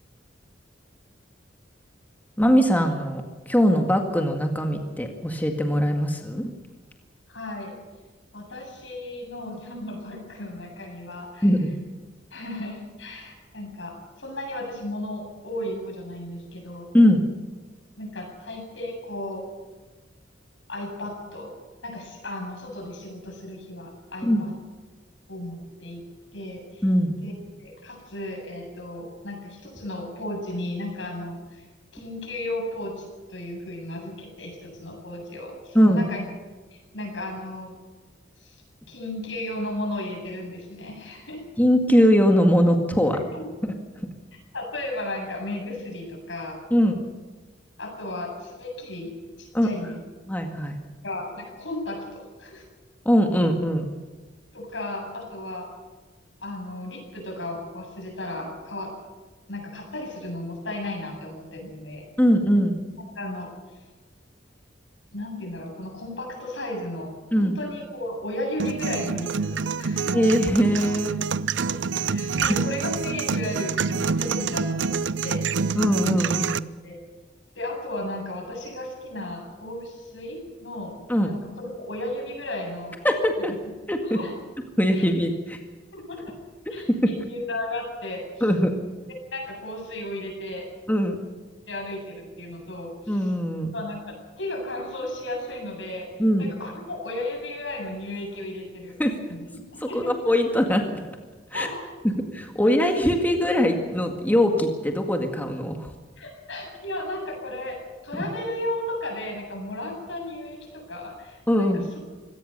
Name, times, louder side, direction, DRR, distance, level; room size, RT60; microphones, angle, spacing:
voice 1, 2.4-3.2 3.5-6.6 11.4-11.7 16.9-17.2 24.2-24.5 26.8-27.2 35.7-36.0 41.6-43.2 46.7-47.0 49.5-49.9 50.3-50.8 53.1-53.8 62.2-62.7 67.3-67.6 70.1-71.3 72.3-72.6 75.8-76.7 81.1-81.3 83.0-83.5 83.9-84.2 84.8-85.6 86.7-87.3 88.4-88.7 90.9-91.2 93.1-93.8 96.2-96.5 99.0-99.3 99.8-101.2 101.5-101.7 102.0-105.9 111.5-111.8, equal, 10° left, 3 dB, 1.9 m, -21 dB
voice 2, 7.3-7.7 8.3-11.8 12.3-16.9 18.0-19.5 20.7-21.5 21.8-24.6 25.3-26.0 26.3-26.9 27.2-27.3 27.6-31.6 31.9-36.3 36.7-37.7 38.4-38.6 38.9-41.4 43.1-43.5 44.5-46.6 47.8-49.1 49.4-50.0 51.0-52.6 54.5-55.7 56.4-58.9 59.5-62.0 62.9-63.5 65.1-70.2 71.7-71.8 72.1-75.8 76.1-76.3 76.8-77.0 77.5-83.0 83.4-83.7 84.0-84.3 84.9-85.1 85.9-86.3 86.7-88.6 89.1-90.7 91.7-93.3 93.7-99.0 99.3-100.1 101.5-101.9 102.6-102.7 106.2-112.2, left 1 dB, 85° left, 2 dB, 7.9 m, -35 dB
sound 1, 68.6-76.6, right 5 dB, 75° right, 0.6 m, -27 dB
26.0 x 17.0 x 6.8 m, 1.3 s
head